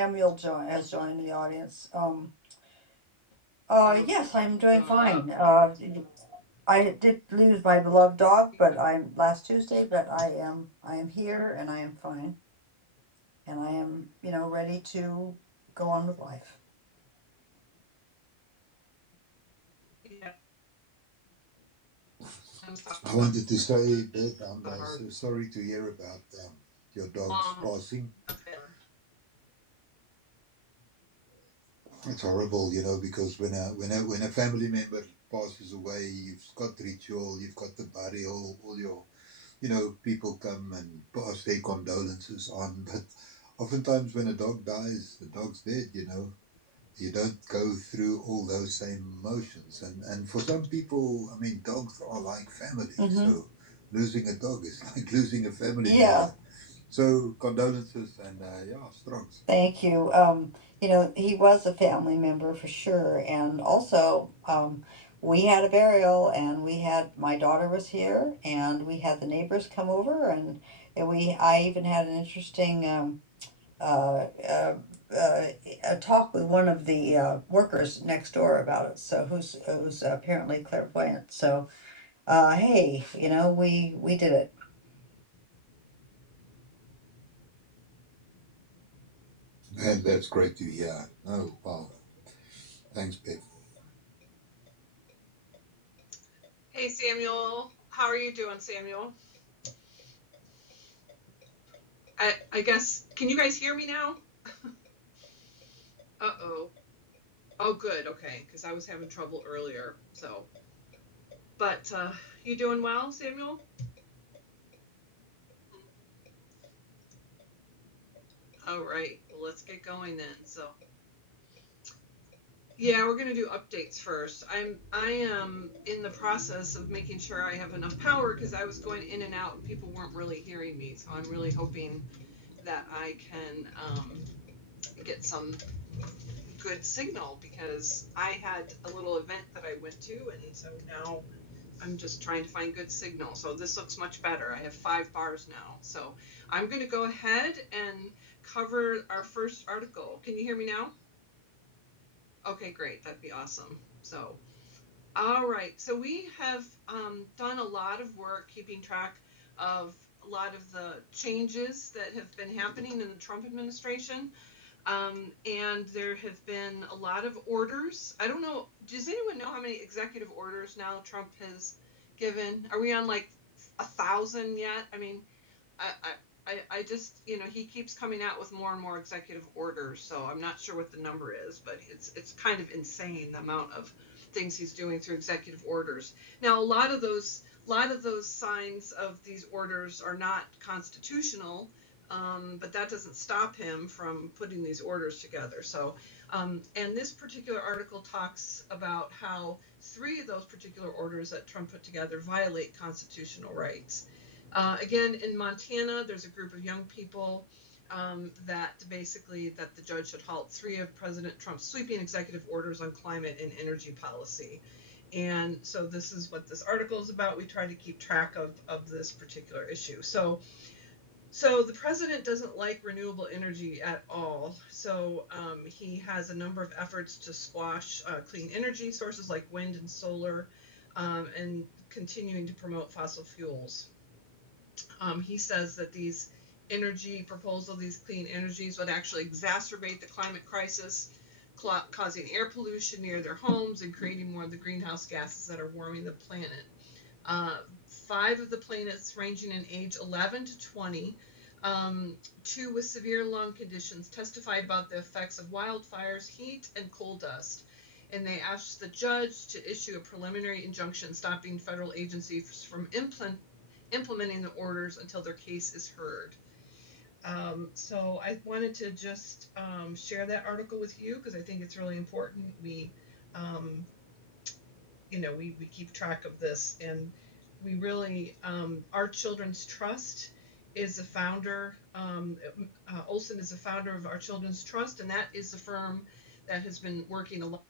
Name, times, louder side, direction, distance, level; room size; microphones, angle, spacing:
voice 1, 0.0-2.3 3.7-6.1 6.7-12.3 13.5-15.3 15.8-16.4 53.0-53.3 55.8-56.3 59.5-60.5 60.8-73.1 73.8-74.8 75.1-84.4, equal, 35° right, 0.5 m, -25 dB
voice 2, 4.7-5.2 20.1-20.3 22.6-23.3 24.6-25.4 27.2-27.7 28.5-28.7 96.7-97.7 97.9-99.1 100.0-100.1 100.8-100.9 102.2-104.2 104.4-104.7 106.2-106.7 107.6-110.4 111.6-113.9 118.6-120.3 120.6-120.7 122.8-148.1 148.6-150.9 152.4-153.8 154.0-154.4 155.1-159.1 159.6-159.9 160.2-168.6 168.9-171.7 172.2-173.2 173.8-175.2 175.8-176.2 176.5-182.1 182.4-187.4 187.7-191.7 192.1-199.6 199.8-207.4 207.9-220.9 221.3-230.4 231.0-231.6 231.9-233.8 234.9-236.2 236.7-241.0 241.6-252.2 252.4-257.6 258.1-263.4 263.9-266.3 266.8-272.9 273.3-273.8 275.1-277.1 277.6-280.3 280.7-287.6, left 4 dB, 50° left, 0.6 m, -35 dB
voice 3, 22.2-22.7 23.0-26.6 26.9-28.1 28.4-28.8 31.9-46.3 46.9-53.4 53.9-56.3 56.6-59.4 89.7-92.0 92.3-93.6, right 5 dB, 75° right, 0.9 m, -32 dB
2.9 x 2.2 x 2.6 m
omnidirectional pair, 1.3 m